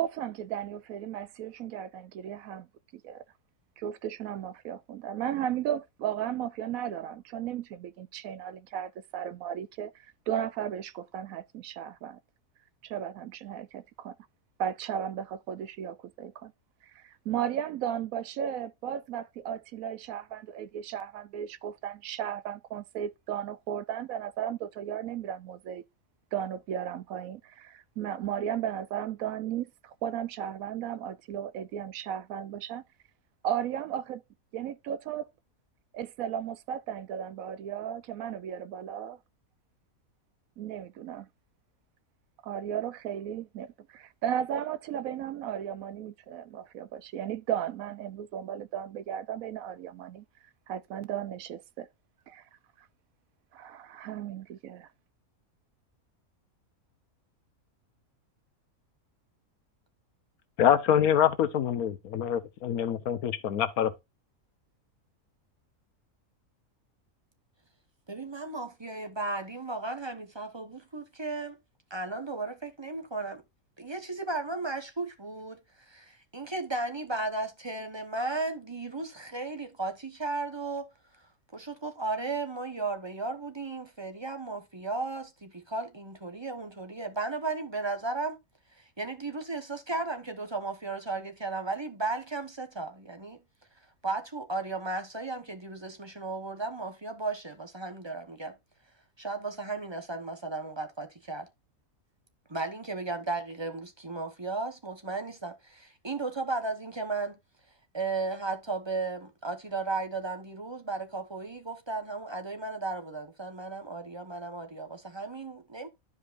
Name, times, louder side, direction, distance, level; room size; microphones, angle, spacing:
voice 1, 0.0-2.7 3.0-3.2 3.8-12.2 12.8-14.1 14.6-16.5 16.9-25.8 26.3-32.8 33.4-34.2 34.5-35.3 35.9-39.2 40.6-41.3 42.4-50.2 50.7-51.9 52.3-52.4 52.8-52.9 53.5-54.9, right 10 dB, 75° right, 1.1 m, -35 dB
voice 2, 60.6-63.9, left 9 dB, 90° left, 1.4 m, -25 dB
voice 3, 68.1-71.6 71.9-73.4 73.8-80.9 81.5-88.4 88.8-93.4 94.0-98.6 99.2-101.5 102.5-107.4 107.9-115.9, right 3 dB, 20° right, 1.0 m, -35 dB
12.0 x 5.0 x 2.5 m
omnidirectional pair, 1.5 m